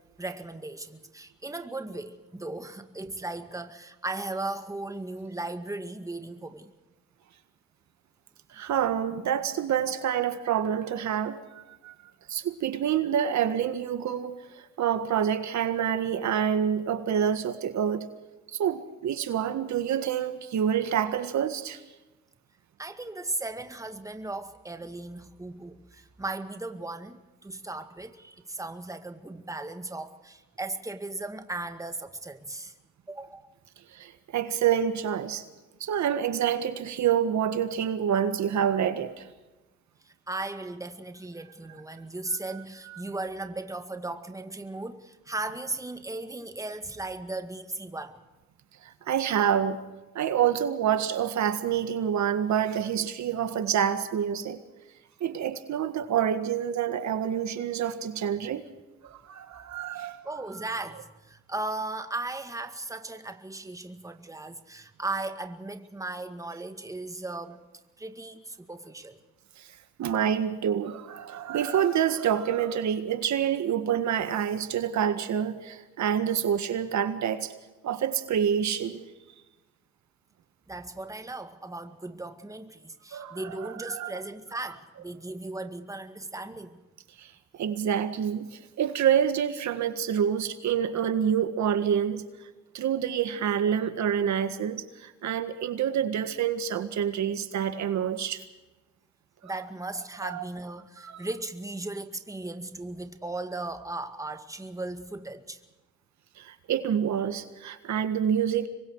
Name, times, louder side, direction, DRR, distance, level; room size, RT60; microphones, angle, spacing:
voice 1, 0.2-6.7 22.8-27.2 27.4-32.7 33.1-33.5 40.1-48.2 59.9-67.6 68.0-69.2 80.7-86.8 99.4-105.6, right 2 dB, 10° right, 7 dB, 2.0 m, -37 dB
voice 2, 8.5-11.9 12.3-18.1 18.5-21.8 33.9-35.4 35.8-39.3 42.9-43.0 48.8-49.8 50.2-54.6 55.2-58.6 59.0-60.2 60.5-60.7 69.6-69.7 70.0-77.5 77.8-79.1 83.1-84.2 87.2-92.2 92.7-98.4 100.2-100.4 101.0-101.2 106.4-108.7, right 9 dB, 70° right, 10 dB, 1.7 m, -27 dB
26.5 x 23.0 x 4.8 m, 1.1 s
cardioid pair, 90°, 30 cm